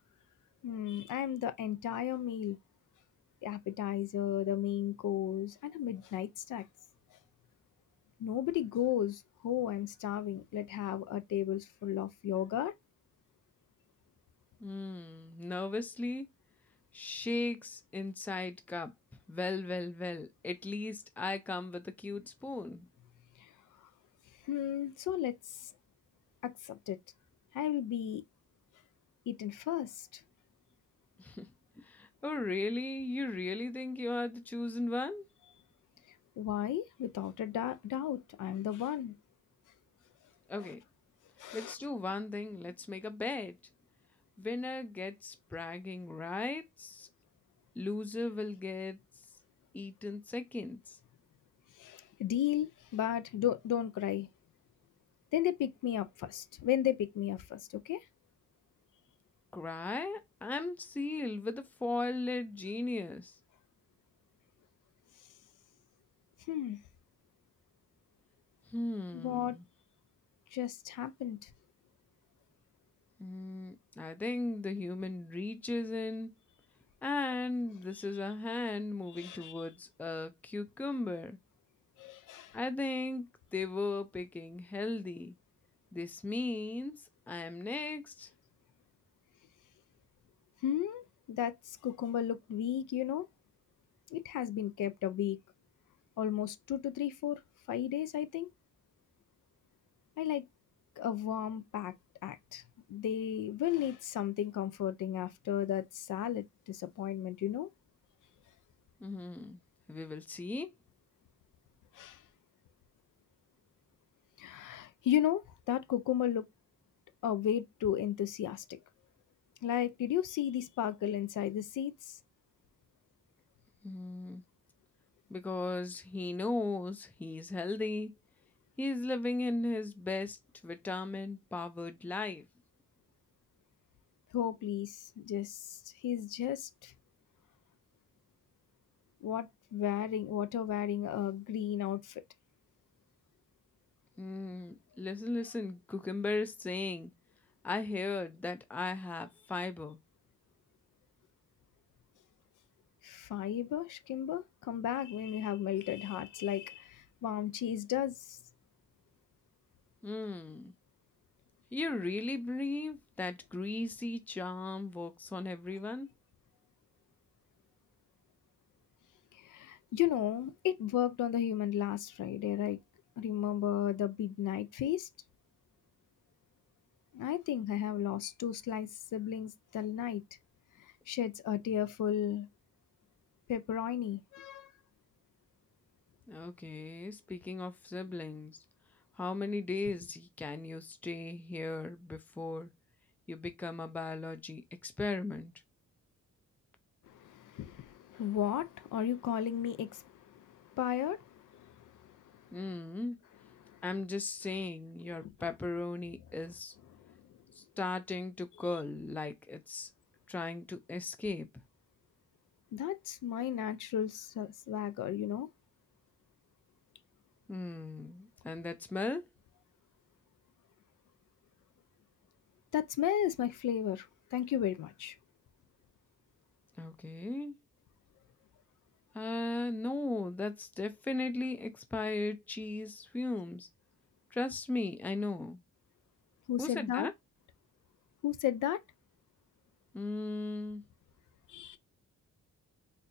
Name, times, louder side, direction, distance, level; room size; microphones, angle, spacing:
voice 1, 0.6-2.6 3.4-6.6 8.2-12.7 24.4-25.6 26.4-27.0 27.5-28.2 29.3-30.2 36.4-39.1 40.6-40.7 41.4-41.7 51.8-54.3 55.3-57.6 57.9-58.0 66.5-66.8 69.1-69.6 70.5-71.5 79.2-79.5 82.0-82.6 90.6-93.3 94.1-95.4 96.2-97.4 97.7-98.5 100.2-100.4 101.0-101.9 102.2-102.6 102.9-107.7 112.0-112.2 114.4-116.5 117.2-118.8 119.6-122.2 134.3-136.9 139.2-142.1 153.0-158.4 169.4-172.8 173.2-175.1 177.1-180.2 181.1-182.5 183.5-184.7 197.1-201.2 201.5-202.1 203.7-203.8 205.2-205.3 212.7-215.5 222.7-225.1 236.5-237.1 238.2-238.8 241.5-241.8, left 11 dB, 80° left, 0.5 m, -34 dB
voice 2, 14.6-16.3 16.9-18.9 19.3-22.9 31.2-31.5 31.8-35.3 40.5-40.8 41.5-43.6 44.4-47.1 47.8-49.0 49.7-51.0 59.5-63.4 68.7-69.6 73.2-76.3 77.0-81.4 82.5-85.3 85.9-88.3 109.0-109.6 109.9-110.7 123.8-124.4 125.3-128.1 128.8-130.4 130.6-132.5 144.2-147.1 147.6-150.0 160.0-160.7 161.7-166.1 186.3-188.6 189.2-192.7 193.3-195.5 202.5-203.2 203.8-206.7 207.5-209.9 210.3-211.5 217.5-219.2 226.8-227.6 229.1-233.7 234.3-235.6 236.6-237.1 239.9-240.8, left 3 dB, 5° left, 0.3 m, -37 dB
4.3 x 2.6 x 2.6 m
wide cardioid pair, 160°, 30 cm